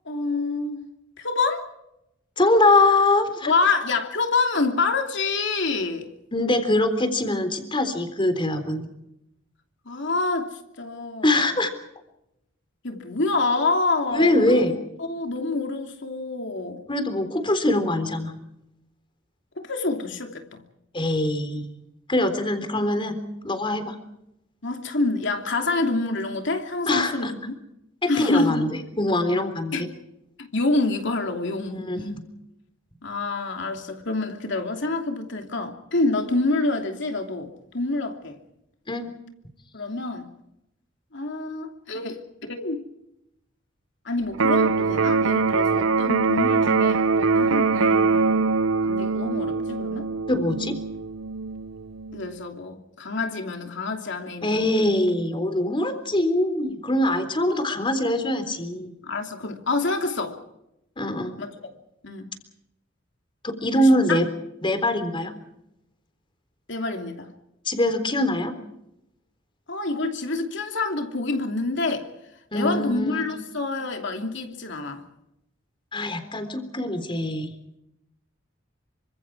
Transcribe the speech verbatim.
어, 표범? 정답! 와, 야, 표범은 빠르지. 근데 그렇게 치면 치타지, 그 대답은. 아, 진짜. 이게 뭐야? 왜, 왜? 어려웠어. 너무 어려웠어. 그래도 뭐 코뿔소 이런 거 아니잖아. 코뿔소가 더 쉬웠겠다. 에이. 그래, 어쨌든 그러면은 너가 해봐. 아, 참. 야, 가상의 동물 이런 거 돼? 상상 속의 혜태 이런 거 안 돼. 공왕 이런 거 안 돼. 용 이거 하려고, 용. 음. 아, 알았어. 그러면 기다려봐. 생각해 볼 테니까. 나 동물로 해야 되지? 나도 동물로 할게. 응. 그러면 아 아니 뭐 그런 것도 되나? 예를 들어서 어떤 동물 중에 근데 이거 너무 어렵지 그러면? 그게 뭐지? 그래서 뭐 강아지면 강아지 안에 있는 에이, 어, 너무 어렵지. 그러면 아예 처음부터 강아지를 해줘야지. 알았어. 그럼 아 생각했어. 응, 응. 맞죠? 응. 도, 이 동물은 네, 네 발인가요? 네 발입니다. 집에서 키우나요? 아 이걸 집에서 키운 사람도 보긴 봤는데 음. 애완동물로서 막 인기 있진 않아. 아 약간 조금 이제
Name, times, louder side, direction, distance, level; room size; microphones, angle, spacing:
voice 1, 0.0-0.9 1.2-1.7 3.5-6.1 9.8-11.6 12.8-14.6 15.0-16.8 19.6-20.6 24.6-27.5 28.1-28.7 29.7-29.9 30.4-31.9 33.0-38.3 39.7-40.3 41.1-42.8 44.0-48.6 48.8-50.1 52.1-54.9 59.0-60.4 61.4-61.5 62.0-62.3 63.7-64.2 66.7-67.3 69.7-72.1 72.5-75.0, left 3 dB, 65° left, 2.9 m, -27 dB
voice 2, 2.4-3.5 6.3-8.8 11.2-11.7 14.1-14.8 16.9-18.4 20.9-21.7 22.1-23.1 23.4-24.0 26.9-27.3 28.0-29.9 31.7-32.2 38.9-39.1 50.3-50.8 54.4-58.9 61.0-61.3 63.4-64.3 64.6-65.3 67.7-68.5 72.5-73.4 75.9-77.5, left 1 dB, 25° left, 3.8 m, -23 dB
Electric guitar, 44.3-52.3, right 4 dB, 90° right, 0.8 m, -23 dB
27.5 x 25.5 x 4.8 m
head